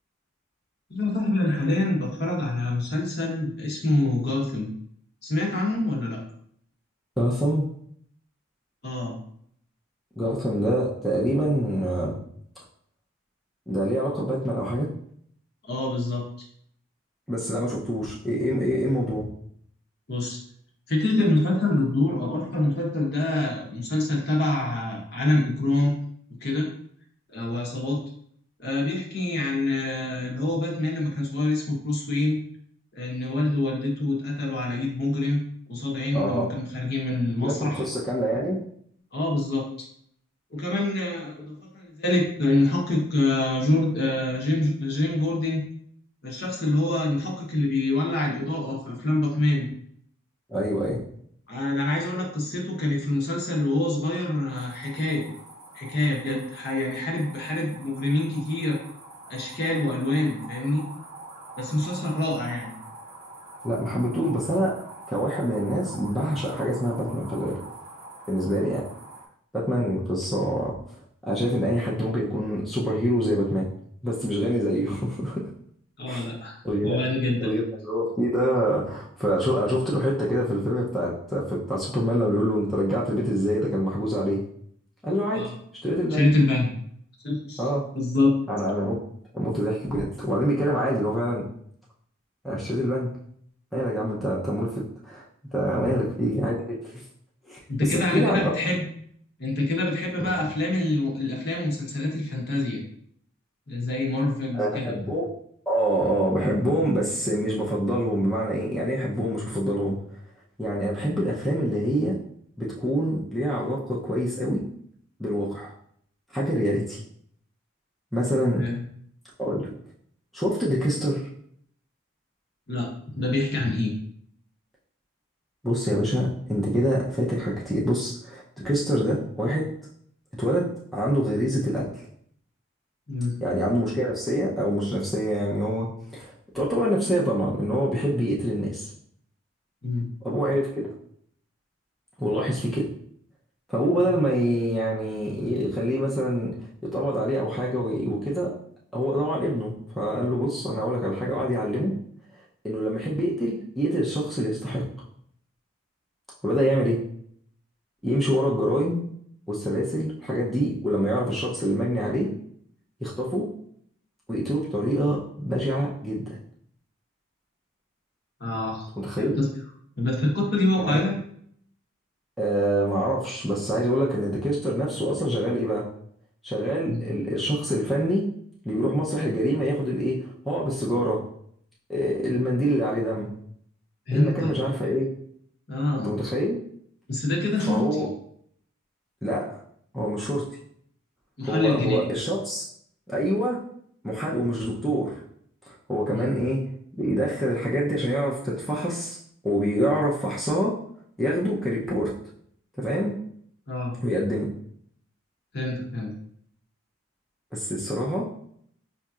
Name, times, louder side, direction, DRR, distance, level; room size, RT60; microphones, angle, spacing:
voice 1, 0.9-4.7 5.2-6.2 8.8-9.2 15.6-16.2 20.1-20.4 20.9-25.9 26.4-26.7 27.3-28.0 28.6-32.4 32.9-35.4 35.7-37.9 39.1-39.9 40.5-45.6 46.2-49.7 51.5-55.2 55.7-58.8 59.3-60.8 61.6-62.7 76.0-77.5 85.3-85.5 86.1-86.7 87.2-87.6 87.9-88.3 95.8-96.0 97.7-98.8 99.4-102.8 103.7-104.9 118.6-118.8 122.7-122.9 123.1-123.9 133.1-133.3 139.8-140.1 144.1-144.2 168.4-168.9 169.2-169.5 170.0-171.2 176.9-177.0 184.1-184.5 185.7-186.1 187.1-188.1 191.4-192.0 196.1-196.3 203.7-203.9 205.5-206.1, left 2 dB, 50° left, -1 dB, 0.9 m, -26 dB
voice 2, 7.2-7.7 10.2-12.2 13.7-14.9 17.3-19.3 36.1-36.5 37.4-38.6 50.5-51.0 63.6-64.8 65.1-67.6 68.3-68.9 69.5-70.8 71.3-73.7 74.0-75.4 76.1-76.3 76.6-77.0 77.4-84.4 85.0-85.5 85.8-86.3 87.6-87.9 88.5-89.0 89.3-91.5 92.4-93.1 93.7-95.2 95.5-97.0 97.5-98.5 100.2-100.5 104.5-105.3 105.7-110.0 110.6-112.2 112.6-114.6 115.2-115.7 116.3-117.0 118.1-118.7 119.4-119.7 120.3-121.3 125.6-129.7 130.3-132.0 133.4-138.9 140.2-140.9 142.2-142.9 143.7-146.6 146.8-148.5 148.9-151.9 152.6-154.9 156.4-157.0 158.0-159.1 159.5-162.3 163.0-163.5 164.3-166.4 169.0-169.4 170.8-171.0 172.4-175.9 176.4-178.3 178.6-181.2 181.9-183.3 184.1-185.1 186.0-186.6 187.7-188.1 189.2-189.6 189.9-190.5 191.4-192.6 193.1-193.6 194.0-195.2 195.7-196.7 197.0-199.2 199.4-200.8 201.2-202.1 202.8-203.2 204.0-204.5 207.5-208.3, equal, ahead, -6 dB, 0.5 m, -26 dB
sound 1, 54.5-69.3, right 2 dB, 35° right, 0.7 m, -44 dB
5.1 x 2.7 x 2.4 m, 0.64 s
head